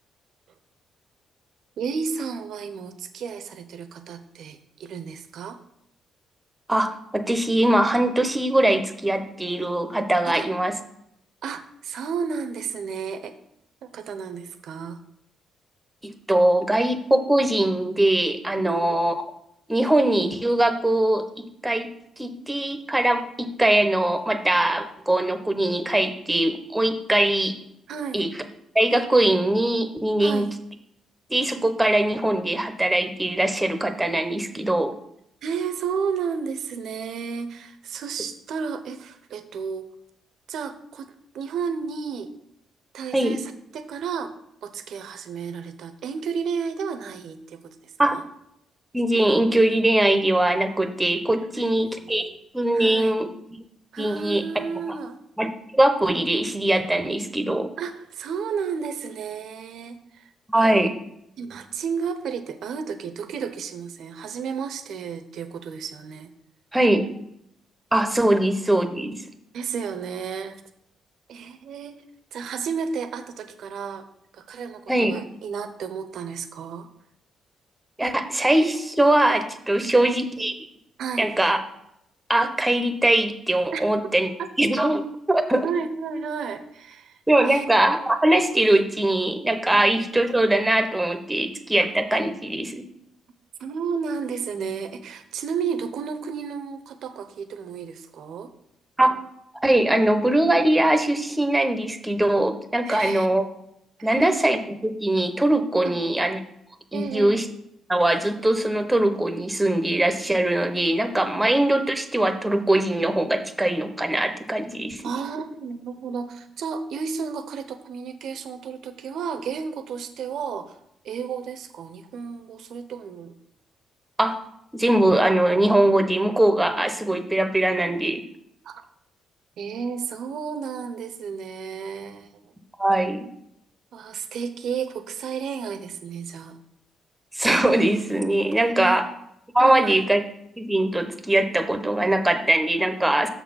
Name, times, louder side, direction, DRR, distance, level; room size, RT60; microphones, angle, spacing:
voice 1, 1.8-5.6 10.2-10.5 11.4-13.3 13.8-15.0 18.6-19.0 27.9-28.3 30.2-30.5 35.4-39.9 40.5-42.3 42.9-44.3 44.6-48.2 51.4-51.6 52.0-52.4 52.7-53.1 53.9-55.2 57.8-60.9 61.4-66.3 68.0-68.1 69.5-70.6 71.3-72.0 72.3-74.1 74.3-76.9 79.8-80.0 81.0-81.3 83.7-83.8 84.4-84.5 85.6-87.2 87.5-87.6 89.7-89.8 93.6-98.5 102.8-103.3 104.0-104.1 105.8-106.0 106.9-107.4 110.3-110.4 111.3-111.4 115.0-120.8 121.0-123.4 128.6-128.8 129.6-132.4 133.9-136.6 138.7-139.0 139.6-139.9, right 6 dB, 70° right, 10 dB, 0.8 m, -32 dB
voice 2, 6.7-10.8 16.0-19.2 19.7-21.9 22.2-27.6 28.1-28.3 28.7-30.5 31.3-34.9 43.1-43.4 48.0-48.2 48.9-52.3 52.5-53.3 54.0-54.9 55.4-57.7 60.5-60.9 66.7-67.0 67.9-69.1 74.9-75.2 78.0-80.5 81.2-81.6 82.3-84.3 84.6-85.7 87.3-92.9 99.0-99.2 99.6-103.4 104.0-106.4 106.9-107.4 107.9-115.0 124.2-124.4 124.7-128.2 132.8-133.2 137.3-139.1 139.5-140.2 140.6-143.3, right 1 dB, 10° right, 7 dB, 0.8 m, -21 dB
6.6 x 4.1 x 6.3 m, 0.77 s
cardioid pair, 90°, 0 cm